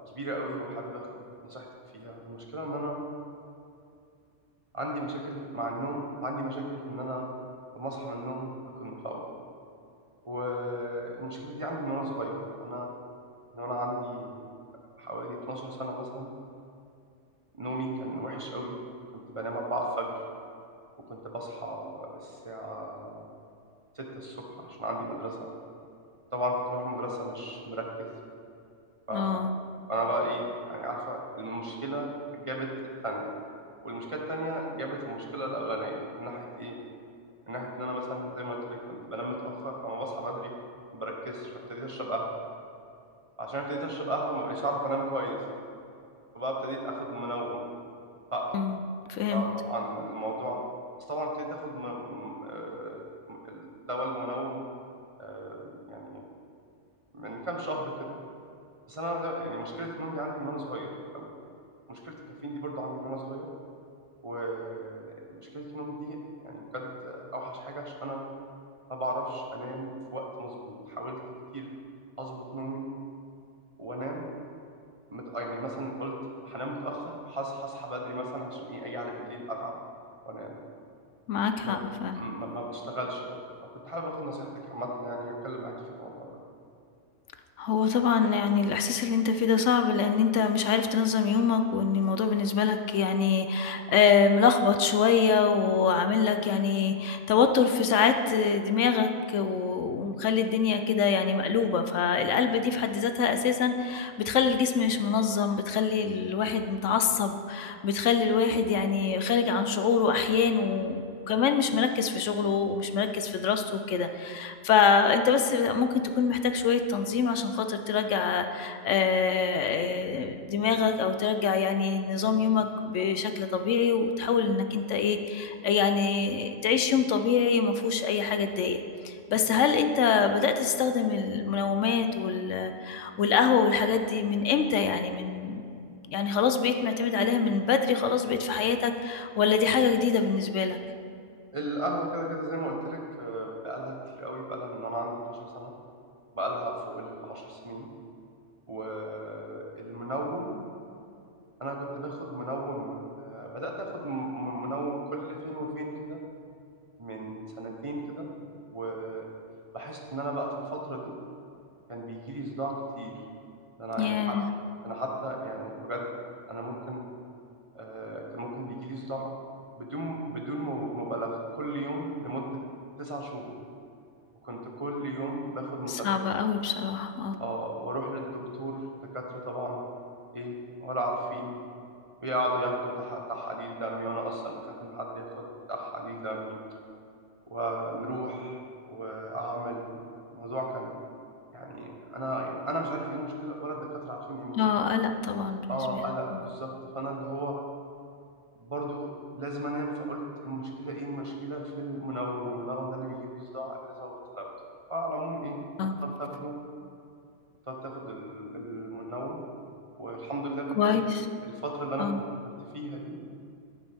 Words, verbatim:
كبيرة أوي وحابب آخد نصيحتِك فيها. المشكلة إن أنا عندي مشاكل مع النوم، وعندي مشاكل إن أنا لمّا أصحى من النوم أكون مفوّق، والمشكلة دي عندي من وأنا صغير. أنا من وأنا عندي حوالي اتناشر سنة مثلًا، نومي كان وِحِش أوي، كنت بانام أربعة الفجر وكنت باصحى الساعة ستة الصبح عشان عندي مدرسة. طبعًا كنت باروح المدرسة مش مركّز، ف آه. فأنا بقى إيه، يعني عارفة المشكلة جابت التانية، والمشكلة التانية جابت المشكلة الأولانية، من ناحية إيه، من ناحية إن أنا مثلًا زي ما قُلت لِك كنت بانام متأخر، فلمّا باصحى بدري ما باركّزش، فابتديت أشرب قهوة، عشان ابتديت أشرب قهوة ما بقيتش أعرف أنام كويس، فبقى ابتديت آخُد منوِّم، ف إمم، فهمت. فطبعًا الموضوع بس طبعًا ابتديت آخُد م م آآ الدوا المنوِّم آآ يعني من كام شهر كده، بس أنا د يعني مشكلة النوم دي عندي من وأنا صغير، أو مشكلة الكافيين دي برضه عندي من وأنا صغير، ومشكلة النوم دي يعني بجد أوحش حاجة عشان أنا ما باعرفش أنام في وقت مضبوط. حاولت كتير أضبط نومي وأنام مت يعني مثلًا قُلت هانام متأخر، هاصحى أصحى بدري مثلًا عشان إيه، آجي على بالليل أتعب وأنام. معاك ما حق فعلًا. ما ما بتشتغلش برضه، فكنت حابب آخُد نصيحتِك عامةً يعني وأتكلّم معاكِ في الموضوع ده. هو طبعًا يعني الإحساس اللي أنت فيه ده صعب، لإن أنت مش عارف تنظّم يومك، وإن الموضوع بالنسبة لك يعني آآ ملخبط شوية، وعامل لك يعني توتر في ساعات دماغك، و ومخلّي الدنيا كده يعني مقلوبة، فالقلبة دي في حد ذاتها أساسًا بتخلّي الجسم مش منظّم، بتخلّي الواحد متعصّب، بتخلّي الواحد يعني خارج عن شعوره أحيانًا، وكمان مش مركّز في شغله، ومش مركّز في دراسته وكده. فأنت بس ممكن تكون محتاج شوية تنظيم عشان خاطر ترجّع آآ دماغك، أو ترجّع يعني نظام يومك بشكل طبيعي، وتحاول إنّك أنت إيه، يعني تعيش يوم طبيعي ما فيهوش أي حاجة تضايق. بس هل أنت بدأت تستخدم المنومات وال والقهوة والحاجات دي من إمتى يعني، من يعني خلاص بقيت معتمد عليها من بدري، خلاص بقت في حياتك، والّا دي حاجة جديدة بالنسبة لك؟ القهوة كده، كده زي ما قُلت لِك بقى لها كتير أوي، بقى لها من وأنا عندي اتناشر سَنة، بقى لها فوق العشر سنين. والمنوِّم أنا كنت باخُد منوِّم آآ بدأت آخُد م م منوِّم كل فين وفين كده من سنتين كده، ولاحظت إن أنا بقى في الفترة دي كان بييجي لي صداع كتير، ده أنا يعني ح ياه! أنا حتى يعني بجد أنا ممكن آآ كان ممكن بييجي لي صداع بدون بدون م مبالغة كل يوم لمدة تسعة شهور، وكنت كل يوم باخُد مسكن. صعبة أوي بصراحة، آه. آه، وأروح للدكتور، الدكاترة طبعًا إيه، ولا عارفين، ويقعدوا ياخدوا تح تحاليل دمي، وأنا أصلًا باخاف من حد ياخد تحاليل دمي، ونروح وأعمل الموضوع كان يعني أنا يعني أنا مش عارف إيه المشكلة ولا الدكاترة عارفين إيه المشكلة. آه، قَلَق طبعًا بالنسبة آه، لك، قَلَق إمم. بالضبط، فأنا اللي هو برضه لازم أنام، فقُلت المشكلة إيه، المشكلة في المنوِّم، المنوِّم ده اللي بيجيب لي صداع، لازم أبطّل آخده. فعلى العموم إيه، آه، بطّلت آخده، بطّلت آخد ال المنوِّم، والحمد لله بجد كويس، الفترة اللي أنا آه. كنت كنت فيها دي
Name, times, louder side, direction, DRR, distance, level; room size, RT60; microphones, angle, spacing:
voice 1, 0.1-1.7 1.9-3.0 4.7-7.3 7.7-9.3 10.2-12.9 13.5-14.5 15.0-16.3 17.6-18.8 19.3-20.2 21.0-23.2 23.9-25.5 26.3-28.1 29.1-29.5 29.9-32.7 33.0-33.3 33.8-36.8 37.5-40.5 40.9-42.3 43.4-45.4 46.3-47.6 48.3-48.6 49.3-50.6 51.1-54.6 55.2-56.2 57.1-58.2 58.9-61.3 61.9-62.2 62.4-63.5 64.2-66.2 66.4-68.2 68.9-71.2 71.5-71.7 72.2-72.9 73.8-74.3 75.1-76.2 76.4-79.8 80.3-80.5 81.6-81.8 82.1-83.4 83.8-86.3 129.3-129.6 141.5-145.7 146.3-147.9 148.7-150.6 151.6-156.2 157.0-158.3 158.7-159.3 159.7-161.1 161.9-163.2 163.8-164.4 164.8-166.1 166.5-167.0 167.7-169.3 169.8-172.6 173.0-173.6 174.4-176.1 177.4-179.8 180.3-181.6 182.2-186.6 187.5-188.6 188.9-190.0 190.3-190.9 191.5-194.9 195.7-197.6 198.6-204.5 204.9-205.6 206.0-206.5 207.7-209.4 210.0-210.9 211.4-213.2, right 1 dB, 30° right, 0 dB, 1.0 m, -35 dB
voice 2, 29.1-29.6 48.5-48.8 49.1-49.4 81.3-82.2 87.6-115.9 116.1-128.8 129.0-135.7 136.1-140.8 164.0-164.4 175.9-177.4 194.6-196.1 196.3-196.4 205.8-206.0 210.8-211.3 212.0-212.2, left 6 dB, 75° left, 8 dB, 0.9 m, -25 dB
10.5 x 9.6 x 3.5 m, 2.4 s
omnidirectional pair, 1.3 m